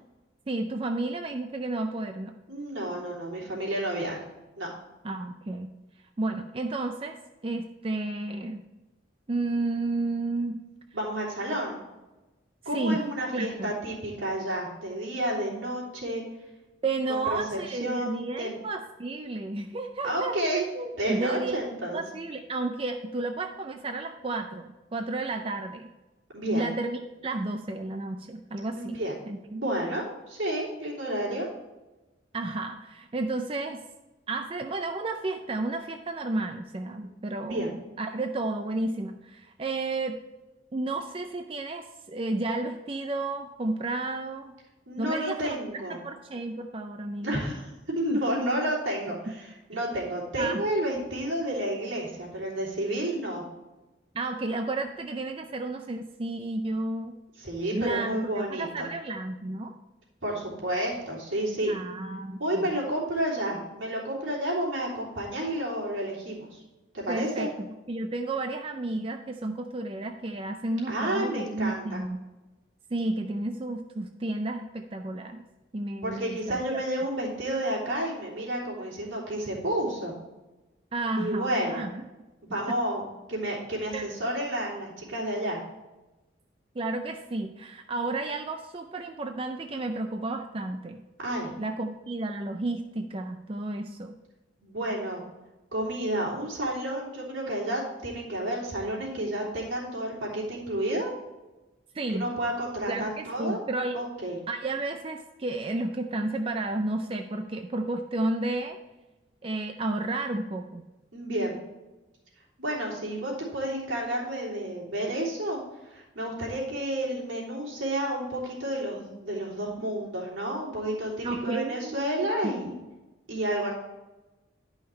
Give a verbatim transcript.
Sí, tu familia me dijiste que no va a poder, ¿no? No, no, no, mi familia no viaja. No. Ah, ok. Bueno, entonces, este, mm, Vamos al salón. ¿Cómo es sí, una fiesta listo. típica allá? ¿De día, de noche, De con noche, de recepción? día De... imposible. Ah, ok, de De día noche entonces. imposible, aunque tú lo puedes comenzar a las cuatro, cuatro de la tarde y la Bien, terminas a las doce de la noche, algo así. bien. ¿Entiendes? Bueno, sí, lindo horario. Ajá. Entonces, hace, bueno, es una fiesta, una fiesta normal, o sea, pero Bien. hay de todo, buenísima. Eh, no sé si tienes eh, ya el vestido comprado. No No me lo digas que lo compraste tengo. por Shein, por favor, amiga. No, no lo tengo. No tengo. Tengo Ah, el vestido de la iglesia, pero el de civil no. ah, ok, acuérdate que tiene que ser uno sencillo, Sí, pero muy blanco, te vas a casar de bonito. blanco, ¿no? Por supuesto, sí, sí. Ah, Hoy me lo ok. compro allá. Me lo compro allá, vos me acompañás y lo, lo elegimos. ¿Te Perfecto, parece? porque yo tengo varias amigas que son costureras que hacen unos Ay, trabajos me encanta. bellísimos. Sí, que tienen sus, sus tiendas espectaculares y me, me Porque quizás yo gustaría. me llevo un vestido de acá y me miran como diciendo que se puso. Y bueno, Ajá, vamos, que me, que me asesoren la- las chicas de allá. claro que sí. Ahora hay algo súper importante que me preocupa bastante. Ay, La comida, la logística, todo eso. bueno, comida, un salón, yo creo que allá tienen que haber salones que ya tengan todo el paquete incluido, que uno Sí, pueda claro contratar que sí, todo. pero hay, Ok, hay a veces que los que están separados, no sé, porque por cuestión de eh, ahorrar un poco. bien. Bueno, si vos te puedes encargar de, de ver eso, me gustaría que el menú sea un poquito de los, de los dos mundos, ¿no? Un poquito típico Ok, de Venezuela y, y algo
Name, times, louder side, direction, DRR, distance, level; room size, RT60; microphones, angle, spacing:
voice 1, 0.5-2.3 5.0-5.7 6.2-7.2 7.4-8.6 9.3-10.6 12.7-13.0 13.3-13.7 16.8-20.4 20.7-21.6 21.9-25.9 26.5-29.0 29.3-29.6 32.3-33.8 34.3-40.2 40.7-44.5 45.0-47.4 48.1-48.2 50.4-50.6 54.1-57.1 57.7-59.8 61.7-62.7 67.1-72.2 72.9-75.4 75.7-76.8 80.9-81.9 82.7-82.8 83.9-84.1 86.8-91.0 91.6-94.1 101.9-102.3 102.9-104.0 104.5-108.8 109.4-110.9 121.2-122.0 122.4-122.7, right 2 dB, 30° right, 5 dB, 0.4 m, -32 dB
voice 2, 2.5-4.2 4.6-4.7 10.9-11.8 12.6-16.2 17.1-18.6 20.0-20.7 20.9-22.0 26.3-26.7 28.7-29.1 29.5-31.5 37.5-37.7 44.9-46.0 47.2-47.7 47.9-53.4 57.4-58.9 60.2-61.7 62.4-66.6 66.9-67.5 70.9-72.0 76.0-80.1 81.2-81.9 82.5-85.6 91.2-91.5 94.6-95.2 95.7-101.1 102.1-103.6 103.9-104.4 111.1-111.6 112.6-115.6 115.9-122.7 123.3-123.7, right 1 dB, 80° right, -4 dB, 3.3 m, -31 dB
11.0 x 5.6 x 4.4 m, 1.1 s
head